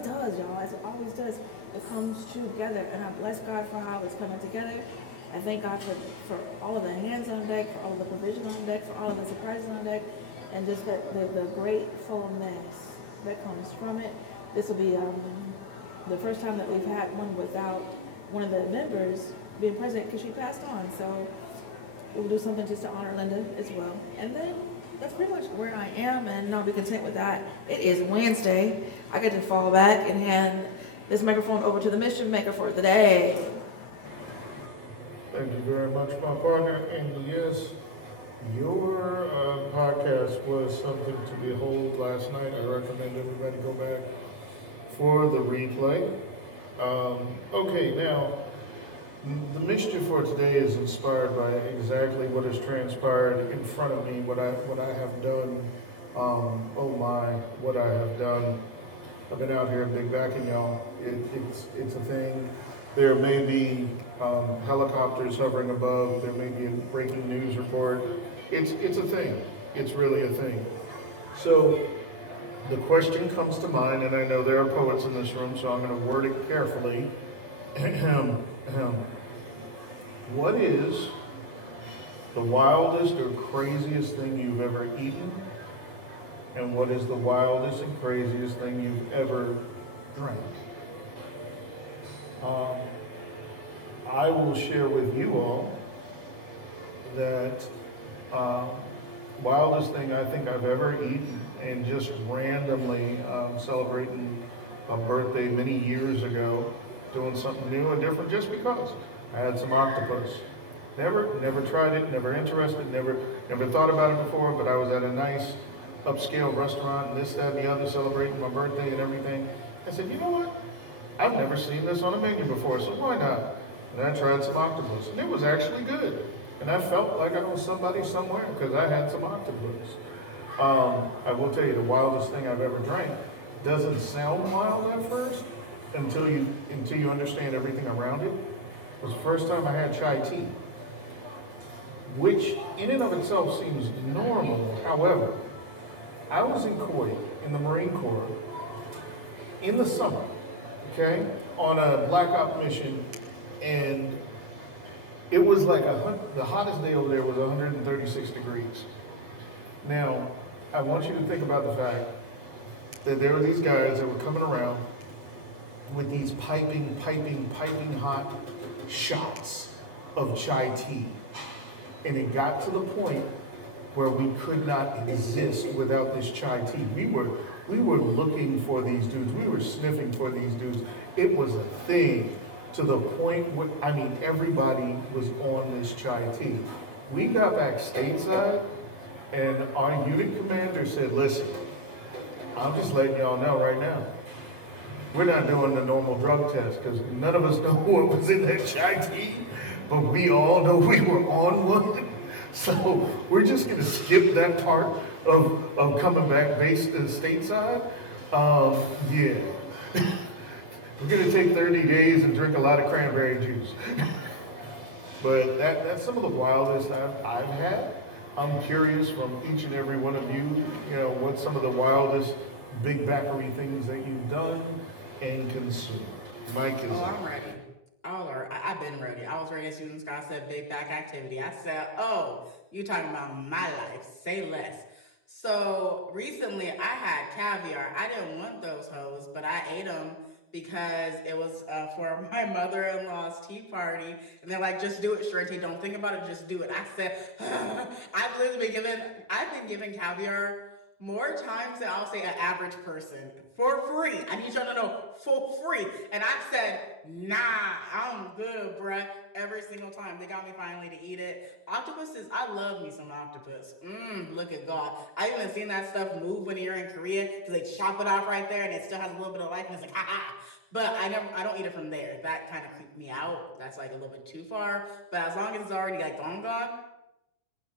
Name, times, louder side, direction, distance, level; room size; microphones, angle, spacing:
voice 1, 0.0-34.7, left 5 dB, 65° left, 3.6 m, -29 dB
voice 2, 34.0-227.5, right 1 dB, 50° right, 6.5 m, -27 dB
voice 3, 226.9-227.6 228.0-240.2 240.5-250.6 251.0-253.3 253.6-259.1 259.3-276.7, equal, 15° left, 6.1 m, -32 dB
26.0 x 17.0 x 9.9 m
omnidirectional pair, 3.7 m